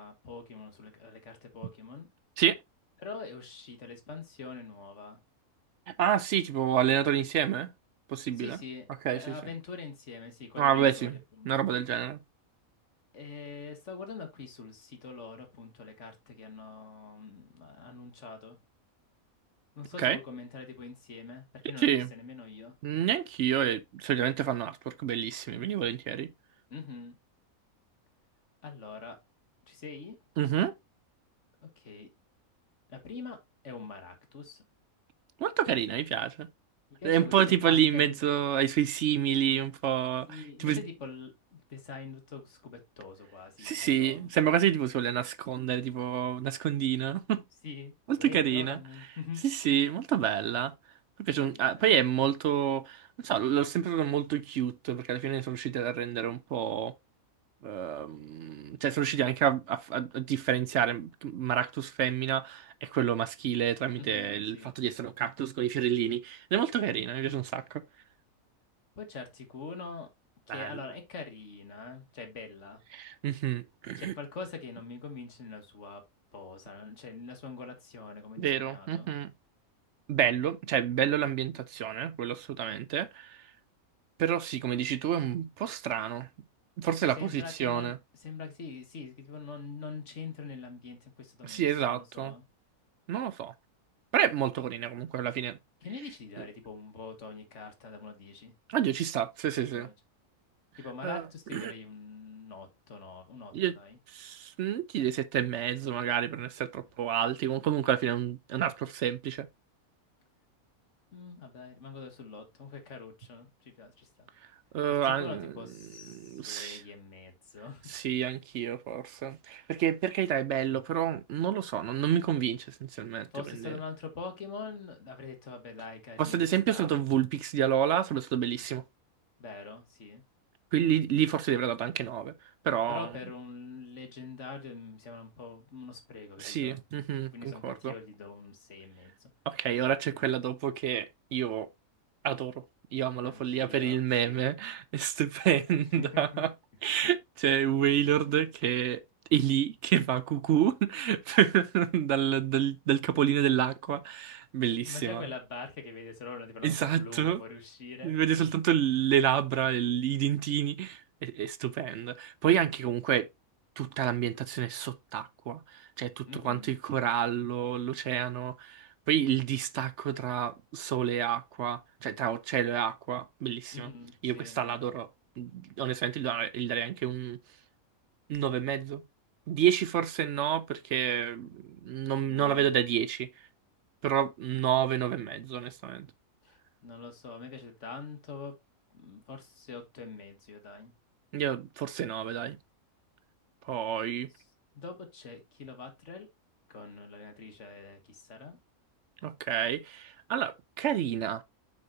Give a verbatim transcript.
Pokémon, sulle le carte Pokémon. Sì. Però è uscita l'espansione nuova. Ah sì, tipo allenatori insieme? Possibile? Sì, sì. Ok, sì, avventure sì. insieme, sì. Ah, vabbè, sì. Una roba del genere. E sto guardando qui sul sito loro, appunto, le carte che hanno annunciato. Non so okay. se può commentare tipo insieme, perché non sì. lo so nemmeno io. Neanch'io, e solitamente fanno artwork bellissimi, quindi volentieri. Mm-hmm. Allora, ci sei? Mm-hmm. Ok. La prima è un Maractus. Molto carina, mi piace. Mi piace è un po' tipo lì in mezzo ai suoi simili, un po'... Sì, tipo... È tipo il design tutto scubettoso quasi. Sì, sì, no? Sembra quasi tipo sulle nascondere, tipo nascondina. Sì. Molto carina. No? Sì, sì, molto bella. Mi piace un... ah, poi è molto... Non so, l'ho sempre trovato molto cute, perché alla fine sono riusciti a rendere un po'... Uh, cioè sono riusciti anche a, a, a differenziare Maractus femmina e quello maschile tramite mm-hmm, il sì. fatto di essere un cactus con i fiorellini. Ed è molto carina, mi piace un sacco. Poi c'è Articuno che eh. allora è carina, cioè è bella. Mm-hmm. C'è qualcosa che non mi convince nella sua posa, cioè nella sua angolazione, come vero. Mm-hmm. Bello, cioè bello l'ambientazione, quello assolutamente. Però sì, come dici tu, è un po' strano. Forse la posizione. Che, sembra che sì, sì, che tipo non, non c'entra nell'ambiente in questo momento. Sì, esatto. Non, so. non lo so. Però è molto carina comunque alla fine. Che ne dici di dare tipo un voto a ogni carta da uno a dieci? Oddio, ci sta, sì, sì, sì. Tipo Maractus ti direi un otto, no? Un otto, io... dai. Ti direi sette e mezzo magari per non essere troppo alti. Comunque alla fine è un, è un artwork semplice. Mm, vabbè, rimango sull'otto. Comunque è caruccio, ci piace, ci sta. Uh, an... tipo sei e mezzo. Sì, anch'io forse. Perché per carità è bello, però non lo so, non, non mi convince essenzialmente. Fosse stato un altro Pokémon, avrei detto vabbè dai, carino. Fosse ad esempio stato Vulpix di Alola, sarebbe stato bellissimo. Vero, sì. Quindi lì forse gli avrei dato anche nove. Però... però per un leggendario mi sembra un po' uno spreco. Sì, mm-hmm, quindi concordo. Io gli do un sei e mezzo. Ok, ora c'è quella dopo che io adoro. Io amo la follia per il meme, è stupenda. C'è Wailord che è lì, che fa cucù dal, dal, dal capolineo dell'acqua. Bellissima. Ma c'è quella barca che vede solo la esatto. Non può riuscire. Vede soltanto le labbra, i dentini. È, è stupenda. Poi anche comunque tutta l'ambientazione sott'acqua. Cioè tutto mm. quanto il corallo, l'oceano... Poi il distacco tra sole e acqua, cioè tra cielo e acqua, bellissimo. Mm, Io sì, questa l'adoro. Onestamente gli darei, gli darei anche un nove e mezzo. dieci forse no, perché non, non la vedo da dieci. Però nove, nove e mezzo, onestamente. Non lo so, a me piace tanto. Forse otto e mezzo, io dai. Io forse nove, dai. Poi... dopo c'è Kilowattreal con l'allenatrice Kissara. Ok, allora, carina,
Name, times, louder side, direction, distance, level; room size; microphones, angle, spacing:
voice 1, 0.0-2.1 3.0-5.2 8.4-8.9 9.1-11.1 11.4-11.5 13.1-18.6 19.8-22.8 26.7-27.2 28.6-29.2 29.7-30.2 31.6-32.1 32.9-33.4 33.6-34.6 37.0-37.4 37.6-38.2 40.3-44.3 47.6-49.4 51.4-51.9 63.9-64.7 66.8-67.0 69.0-70.1 70.5-72.8 74.0-76.0 76.3-79.1 87.2-87.9 88.2-92.4 95.8-98.5 99.6-99.9 100.8-104.0 111.1-114.3 115.0-118.0 123.3-126.4 126.7-126.9 129.4-130.2 132.9-136.8 137.3-139.3 143.2-144.5 146.0-146.5 147.0-147.1 154.6-158.5 162.8-162.9 166.3-166.7 173.7-174.9 182.2-182.7 186.4-188.5 188.9-190.9 194.7-196.3 196.7-198.6, left 5 dB, 55° left, 1.8 m, -44 dB
voice 2, 5.9-7.7 8.1-8.6 9.0-9.4 10.6-11.2 11.4-12.2 20.0-20.2 21.8-22.1 22.8-26.3 30.4-30.7 35.4-36.5 37.0-40.8 43.6-47.4 48.1-48.8 49.4-50.8 51.2-56.9 57.6-67.8 70.5-70.7 72.9-74.1 78.4-79.3 80.1-83.5 84.2-86.3 86.8-88.0 91.4-92.3 93.1-93.5 94.1-95.6 96.4-96.5 98.7-99.9 101.0-101.2 101.5-101.7 103.5-103.8 104.1-109.5 114.4-115.5 116.1-116.8 117.9-123.3 123.5-123.7 126.2-128.8 130.7-132.3 132.6-133.1 136.4-137.9 139.5-141.7 142.2-142.6 142.9-146.5 146.8-149.0 149.3-155.3 156.6-157.4 158.0-163.3 163.8-173.9 174.2-175.1 175.4-177.4 178.3-179.0 179.5-183.5 184.0-186.1 191.3-192.6 193.6-194.3 199.2-201.4, right 10 dB, 65° right, 0.8 m, -29 dB
7.3 x 6.3 x 2.7 m
omnidirectional pair, 1.5 m